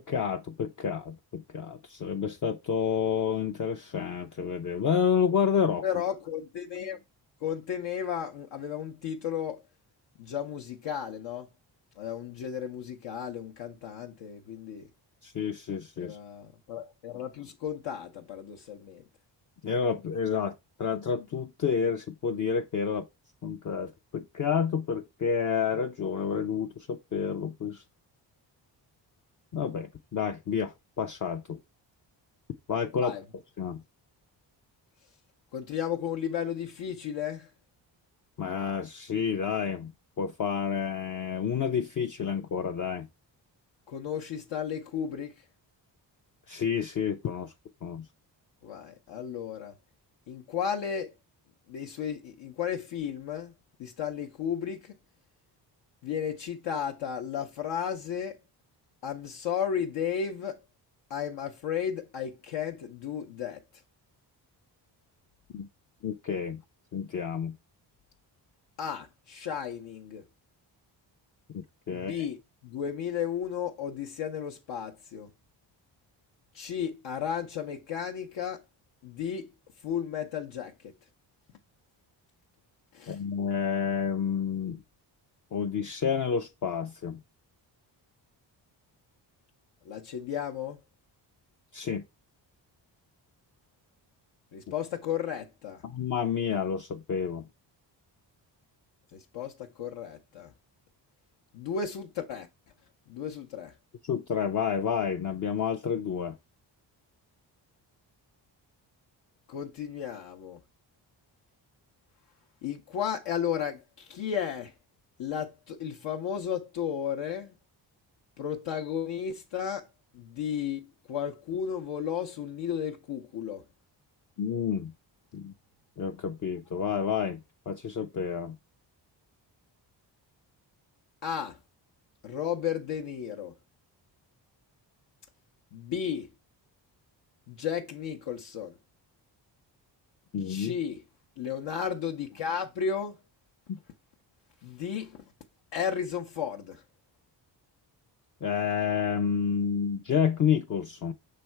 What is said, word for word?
Peccato, peccato, peccato. Sarebbe stato interessante vedere. Beh, lo guarderò. Però contene- conteneva, un- aveva un titolo già musicale, no? Aveva un genere musicale, un cantante, quindi Sì, sì, sì, sì. era, era la più scontata paradossalmente. Era la- esatto, tra, tra tutte era- si può dire che era la più scontata. Peccato perché hai ragione, avrei dovuto saperlo questo. Vabbè, dai, via, passato. Vai con la Vai, prossima. continuiamo con un livello difficile? Ma sì, dai, puoi fare una difficile ancora, dai. Conosci Stanley Kubrick? Sì, sì, conosco, conosco. Vai, allora, in quale dei suoi, in quale film di Stanley Kubrick viene citata la frase I'm sorry Dave, I'm afraid I can't do that. Ok, sentiamo. A. Shining. Ok. B. duemilauno Odissea nello spazio. C. Arancia meccanica. D. Full Metal Jacket. Ehm, Odissea nello spazio. L'accendiamo? Sì, Risposta corretta. mamma mia, lo sapevo. Risposta corretta. due su tre. due su tre. Su tre, vai, vai, ne abbiamo altre due. Continuiamo. Il qua, allora, chi è l'atto- il famoso attore protagonista di Qualcuno volò sul nido del cuculo? Mm, ho capito, vai, vai, facci sapere. A. Robert De Niro. B. Jack Nicholson. Mm. C. Leonardo DiCaprio. D. Harrison Ford. Ehm, Jack Nicholson.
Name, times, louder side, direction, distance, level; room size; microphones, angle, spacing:
voice 1, 0.0-5.8 15.2-16.2 19.6-23.1 23.4-27.8 29.5-31.6 32.7-33.1 33.6-33.8 38.4-43.1 46.5-47.5 47.8-48.1 65.5-65.7 66.0-66.6 66.9-67.6 71.5-72.3 83.1-84.8 85.5-87.2 91.7-92.0 95.8-97.5 104.0-106.4 124.4-124.9 125.3-125.5 126.0-127.4 127.7-128.6 140.3-140.8 143.7-143.8 148.4-151.1, left 7 dB, 45° left, 0.5 m, -29 dB
voice 2, 5.8-7.0 7.4-9.6 10.2-11.5 12.0-14.9 16.0-19.0 32.9-33.2 35.5-37.5 43.9-45.4 48.6-49.7 50.3-51.1 51.7-53.5 53.8-54.9 56.0-58.4 59.0-60.6 61.1-63.6 68.8-70.2 71.9-72.4 72.6-75.3 76.5-78.6 79.0-79.5 79.8-80.9 82.9-83.2 89.8-90.8 94.5-95.8 99.1-100.5 101.5-102.5 103.1-103.7 109.5-110.6 112.6-114.7 115.2-117.5 118.4-119.9 120.1-123.6 131.2-131.6 132.2-133.5 135.7-136.3 137.5-138.8 140.5-141.0 141.4-143.2 144.6-145.2 145.7-146.8, left 8 dB, 75° left, 0.8 m, -34 dB
6.4 x 3.4 x 4.4 m
cardioid pair, 110°, 45 cm